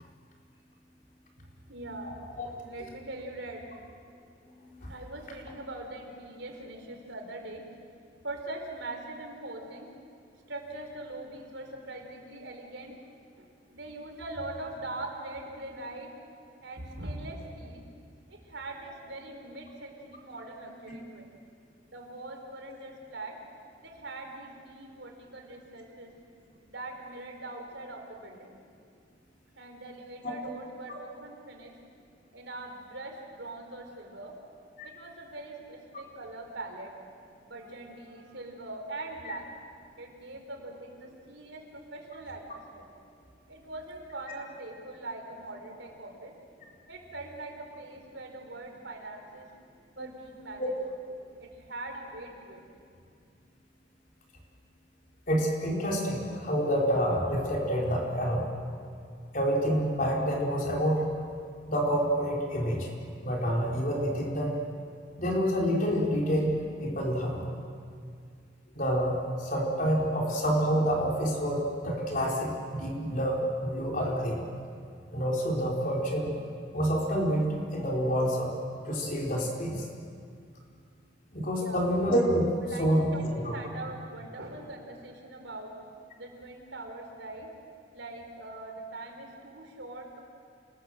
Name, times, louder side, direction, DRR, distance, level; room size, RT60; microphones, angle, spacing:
voice 1, 1.4-3.7 4.9-7.6 8.2-9.9 10.5-13.0 13.4-16.1 16.6-17.8 18.3-21.3 21.9-23.4 23.8-26.1 26.7-28.6 29.6-31.8 32.3-34.4 34.8-36.9 37.4-39.5 40.0-42.9 43.5-46.3 46.9-49.5 50.0-50.7 51.4-52.6 81.6-81.9 82.6-85.7 86.2-87.5 87.9-90.2, right 2 dB, 75° right, 2 dB, 4.3 m, -42 dB
voice 2, 4.6-4.9 20.9-21.0 30.4-30.5 39.2-39.4 50.6-50.7 55.3-58.4 59.3-61.1 61.7-62.9 63.2-64.6 65.2-67.5 68.7-74.4 75.1-76.3 76.7-78.5 78.8-79.9 81.3-83.1 83.4-83.5, equal, 45° left, -2 dB, 4.5 m, -28 dB
28.5 x 20.5 x 7.8 m, 2.3 s
head